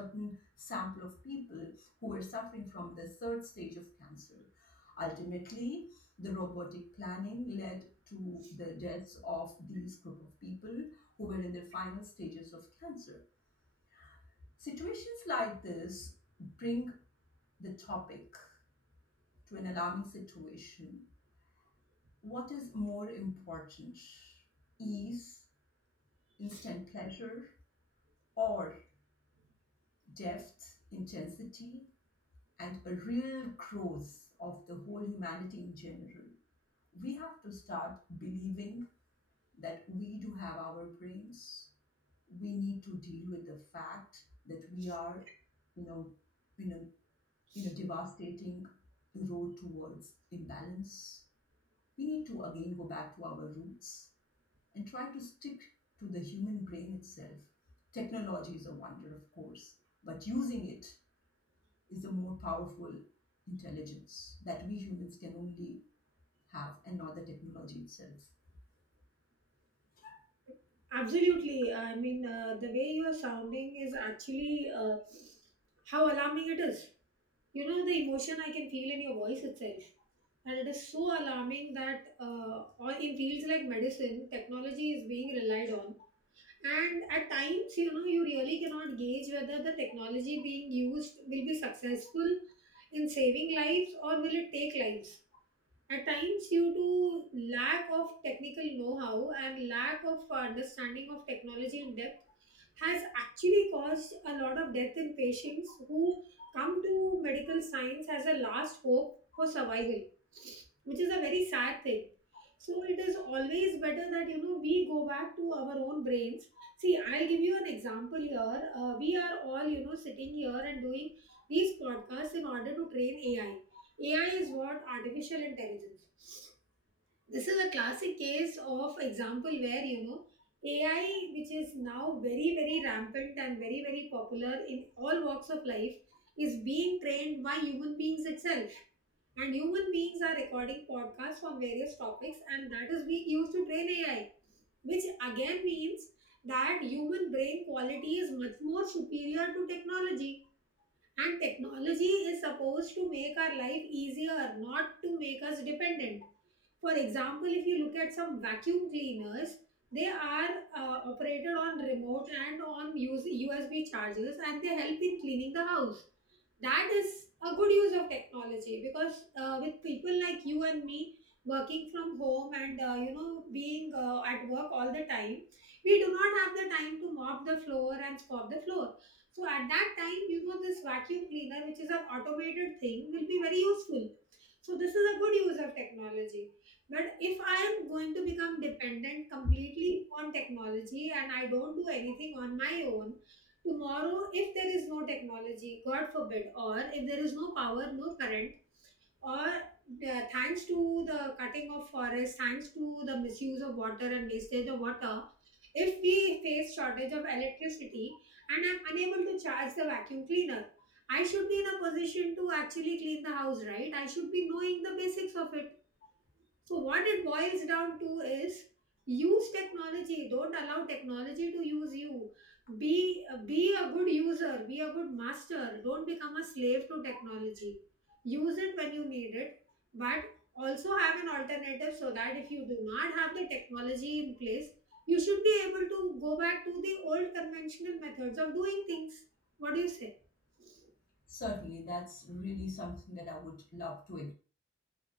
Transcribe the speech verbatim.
certain sample of people who were suffering from the third stage of cancer. Ultimately, the robotic planning led to the deaths of these group of people who were in their final stages of cancer. Situations like this bring the topic to an alarming situation. What is more important, ease, instant pleasure, or depth, intensity, and a real growth of the whole humanity in general? We have to start believing that we do have our brains. We need to deal with the fact that we are, you know, in a, in a devastating road towards imbalance. We need to again go back to our roots and try to stick to the human brain itself. Technology is a wonder, of course, but using it is a more powerful intelligence that we humans can only have, and not the technology itself. Absolutely. I mean, uh, the way you are sounding is actually uh, how alarming it is. You know, the emotion I can feel in your voice itself. And it is so alarming that uh, or in fields like medicine, technology is being relied on. And at times, you know, you really cannot gauge whether the technology being used will be successful in saving lives or will it take lives. At times, due to lack of technical know-how and lack of understanding of technology in depth, has actually caused a lot of death in patients who come to medical science as a last hope for survival, which is a very sad thing. So it is always better that you know we go back to our own brains. See, I'll give you an example here. Uh, we are all you know sitting here and doing these podcasts in order to train A I. A I is what? Artificial intelligence. This is a classic case of example where you know A I, which is now very very rampant and very very popular in all walks of life, is being trained by human beings itself. And human beings are recording podcasts on various topics, and that is being used to train A I, which again means that human brain quality is much more superior to technology. And technology is supposed to make our life easier, not to make us dependent. For example, if you look at some vacuum cleaners, they are uh, operated on remote and on use U S B chargers, and they help in cleaning the house. That is a good use of technology because uh, with people like you and me working from home and uh, you know being uh, at work all the time, we do not have the time to mop the floor and scrub the floor. So at that time, you know this vacuum cleaner, which is an automated thing, will be very useful. So this is a good use of technology. But if I am going to become dependent completely on technology and I don't do anything on my own, tomorrow, if there is no technology, God forbid, or if there is no power, no current, or uh, thanks to the cutting of forests, thanks to the misuse of water and wastage of water, if we face shortage of electricity and I'm unable to charge the vacuum cleaner, I should be in a position to actually clean the house, right? I should be knowing the basics of it. So what it boils down to is use technology. Don't allow technology to use you. Be be a good user. Be a good master. Don't become a slave to technology. Use it when you need it, but also have an alternative so that if you do not have the technology in place, you should be able to go back to the old conventional methods of doing things. What do you say? Certainly, that's really something that I would love to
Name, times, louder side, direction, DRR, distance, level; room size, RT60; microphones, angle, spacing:
voice 1, 0.0-13.2 13.9-14.2 14.6-16.1 16.4-17.0 17.6-18.5 19.5-21.1 22.2-24.3 24.8-25.3 26.4-27.5 28.4-28.8 30.1-31.9 32.6-36.4 36.9-38.9 39.5-41.6 42.3-44.0 44.4-45.2 45.8-46.1 46.6-46.9 47.5-48.8 49.1-51.2 52.0-54.1 54.7-55.6 56.0-57.4 57.9-59.7 60.0-60.9 61.9-63.1 63.5-65.8 66.5-68.2 70.0-70.2 116.6-116.7 121.3-121.4 123.4-123.5 189.4-189.5 204.8-204.9 227.1-227.2 241.3-244.3, left 2 dB, 50° left, 1 dB, 0.6 m, -41 dB
voice 2, 70.9-75.3 75.9-76.9 77.5-79.9 80.4-86.0 86.6-92.4 92.9-95.2 95.9-102.1 102.8-106.2 106.5-109.1 109.4-110.0 110.3-112.0 112.6-116.4 116.8-121.1 121.5-123.6 124.0-125.9 126.2-126.5 127.3-130.2 130.6-135.9 136.4-138.8 139.4-144.2 144.8-146.0 146.4-150.4 151.2-156.2 156.8-159.5 159.9-166.0 166.6-171.1 171.4-178.9 179.3-184.1 184.7-193.1 193.6-198.5 199.2-205.2 205.7-210.6 211.1-215.7 216.7-218.6 219.1-227.8 228.2-229.5 229.9-234.7 235.1-239.2 239.6-240.1 240.6-240.7, right 2 dB, 85° right, 2 dB, 0.7 m, -34 dB
2.3 x 2.3 x 2.3 m, 0.39 s
head